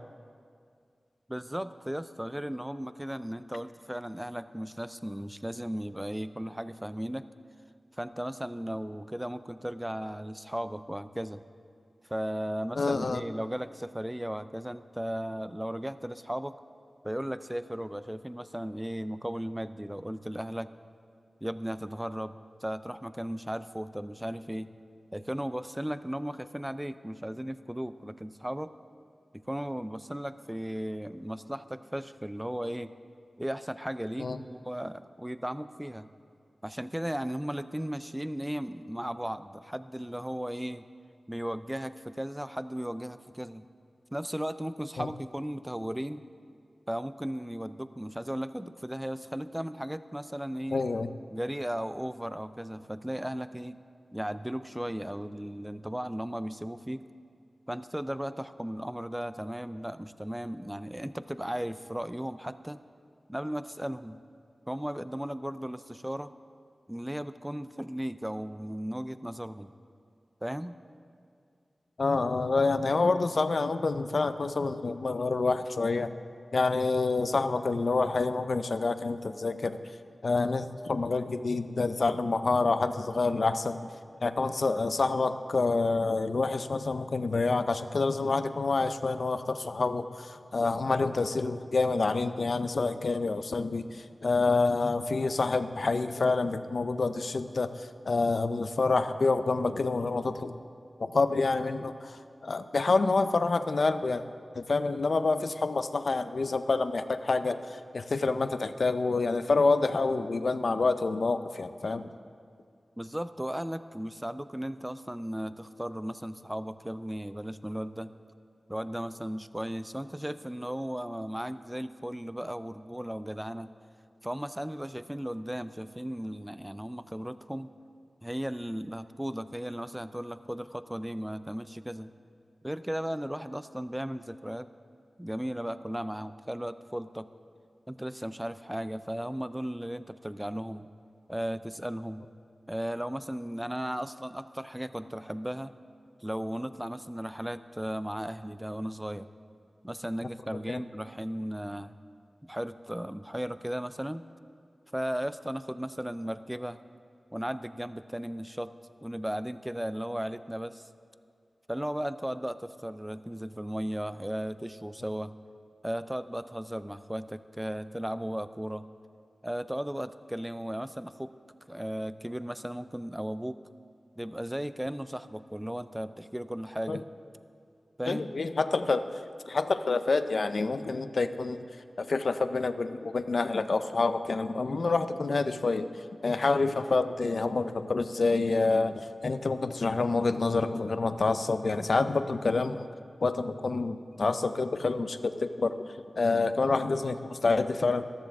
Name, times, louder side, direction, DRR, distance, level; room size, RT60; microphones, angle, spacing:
voice 1, 1.3-7.3 8.0-11.4 12.1-16.6 17.0-20.7 21.4-24.7 25.1-28.7 29.5-32.9 33.4-36.1 36.6-40.9 41.3-43.6 44.1-46.2 46.9-50.8 51.3-53.8 54.1-57.1 57.7-62.8 63.3-64.2 64.7-66.3 66.9-69.7 70.4-70.8 113.0-118.1 118.7-123.7 124.2-127.7 128.2-132.1 132.6-134.7 135.2-137.3 137.9-140.9 141.3-142.3 142.7-145.7 146.2-149.3 149.8-151.9 152.4-154.2 154.9-156.8 157.3-158.7 159.0-160.9 161.7-165.3 165.8-168.9 169.4-171.3 171.7-173.6 174.2-177.1 178.0-178.3, equal, 10° right, 13 dB, 0.4 m, -36 dB
voice 2, 12.8-13.2 34.2-34.4 45.0-45.1 50.7-51.1 72.0-76.1 76.5-79.8 80.2-83.9 84.2-100.6 101.0-104.2 104.5-112.1 150.7-150.8 176.9-177.0 178.1-179.2 179.5-181.6 182.0-185.9 186.2-192.8 193.2-198.0, left 3 dB, 75° left, 11 dB, 0.5 m, -27 dB
14.0 x 13.5 x 3.5 m, 2.3 s
wide cardioid pair, 75°, 0 cm